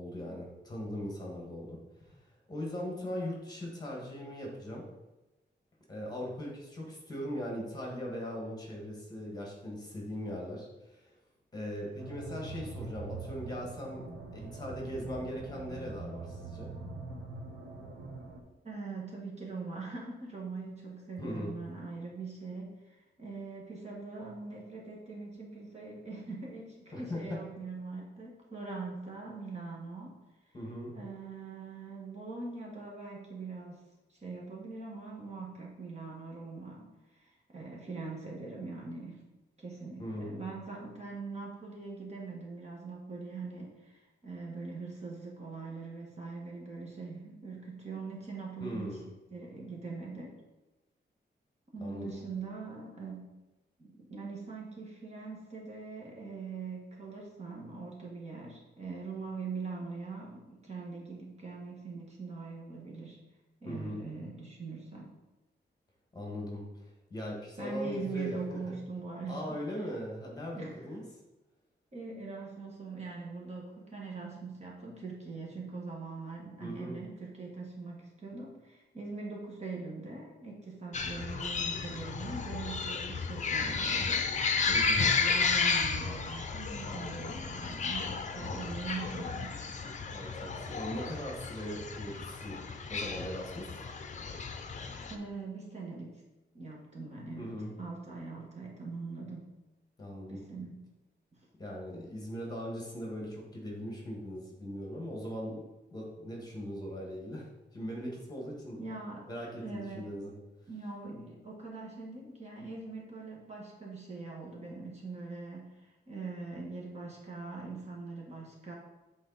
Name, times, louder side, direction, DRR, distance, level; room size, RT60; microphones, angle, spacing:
voice 1, 0.0-4.8 5.9-11.1 11.5-14.0 14.3-16.7 21.2-21.6 26.9-27.4 30.5-30.9 40.0-40.4 48.6-49.1 51.8-52.2 63.7-64.0 66.1-66.6 67.1-68.6 69.3-71.0 76.6-77.0 84.7-85.1 88.3-88.7 90.1-93.8 97.4-97.7 100.0-100.4 101.6-108.9 109.3-110.3, equal, 20° left, -2 dB, 1.7 m, -40 dB
Church Drone, 12.0-18.4, right 3 dB, 80° right, 1.2 m, -43 dB
voice 2, 18.6-30.2 30.9-33.8 34.2-39.2 39.6-49.0 49.3-50.4 51.7-53.3 53.8-63.2 63.6-65.1 67.6-69.6 70.5-70.9 71.9-84.3 84.7-89.6 95.1-96.1 96.5-99.5 100.3-100.8 108.8-109.3 109.6-110.2 110.7-118.7, right 3 dB, 40° right, -3 dB, 1.6 m, -42 dB
sound 1, 80.9-95.1, left 4 dB, 40° left, 0.6 m, -33 dB
8.7 x 4.1 x 4.1 m, 1.1 s
wide cardioid pair, 165°, 18 cm